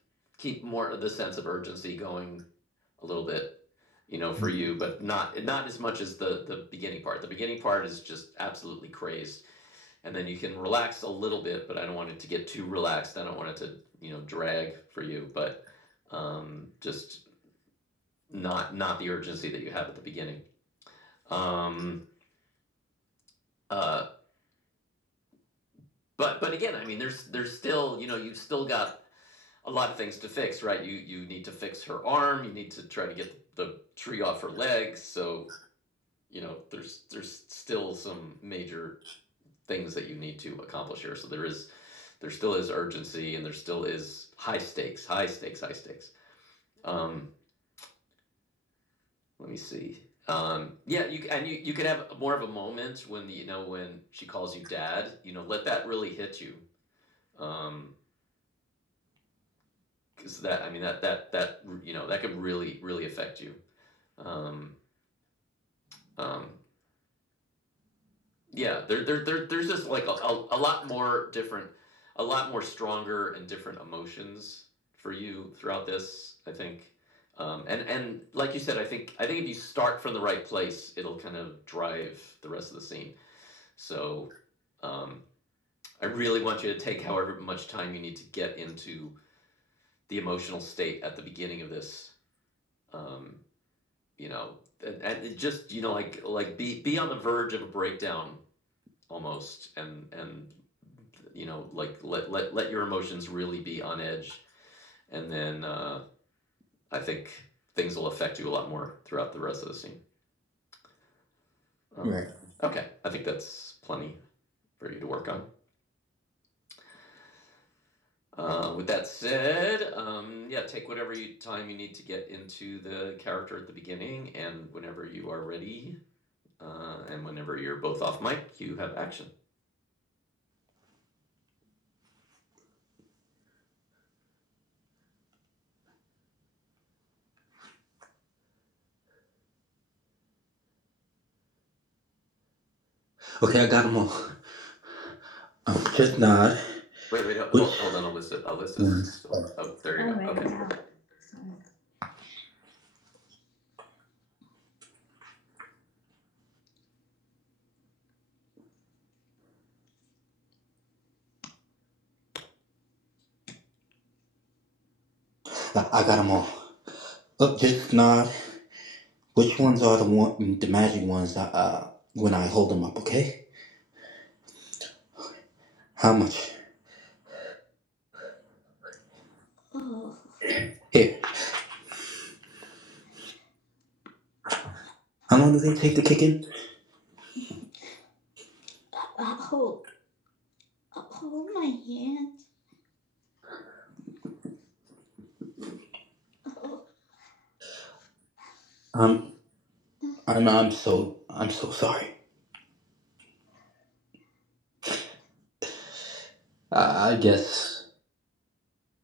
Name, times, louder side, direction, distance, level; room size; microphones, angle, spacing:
voice 1, 0.4-2.4 3.0-3.5 4.1-13.7 14.0-15.8 16.1-17.2 18.3-20.4 20.9-22.0 23.7-24.1 26.2-28.9 29.2-33.3 33.6-35.4 36.3-38.9 39.7-46.5 46.8-47.2 47.8-47.9 49.4-56.6 57.4-57.9 60.2-63.6 64.2-64.7 66.2-66.5 68.5-71.7 72.0-74.6 75.0-76.7 77.4-84.3 84.8-85.2 86.0-89.1 90.1-92.1 92.9-93.3 94.2-94.5 94.8-98.4 99.1-100.4 100.9-101.1 101.3-106.0 106.9-107.4 107.8-110.0 111.9-114.2 114.8-115.5 116.8-117.4 118.3-125.9 126.6-129.2 147.1-150.3, left 1 dB, 15° left, 2.4 m, -34 dB
voice 2, 143.2-147.1 147.5-148.0 148.8-149.5 152.2-152.4 155.2-155.3 165.4-169.0 169.4-171.9 172.1-173.7 174.0-174.2 174.6-174.9 175.2-175.4 176.0-176.6 176.9-177.5 178.1-178.3 180.4-183.3 184.4-184.9 185.3-186.7 187.2-187.6 193.4-193.7 195.6-195.8 197.6-197.9 198.9-199.3 200.3-202.1 204.8-205.1 205.6-206.3 206.7-208.0, right 1 dB, 20° right, 1.1 m, -25 dB
voice 3, 150.0-150.7 151.3-151.6 179.7-180.4 183.1-183.2 185.2-185.3 187.3-188.1 188.9-189.8 190.9-192.3 196.4-196.8 197.2-197.3 198.4-198.6 200.0-200.2 203.5-203.6, left 2 dB, 50° left, 1.5 m, -34 dB
5.7 x 5.5 x 4.7 m
head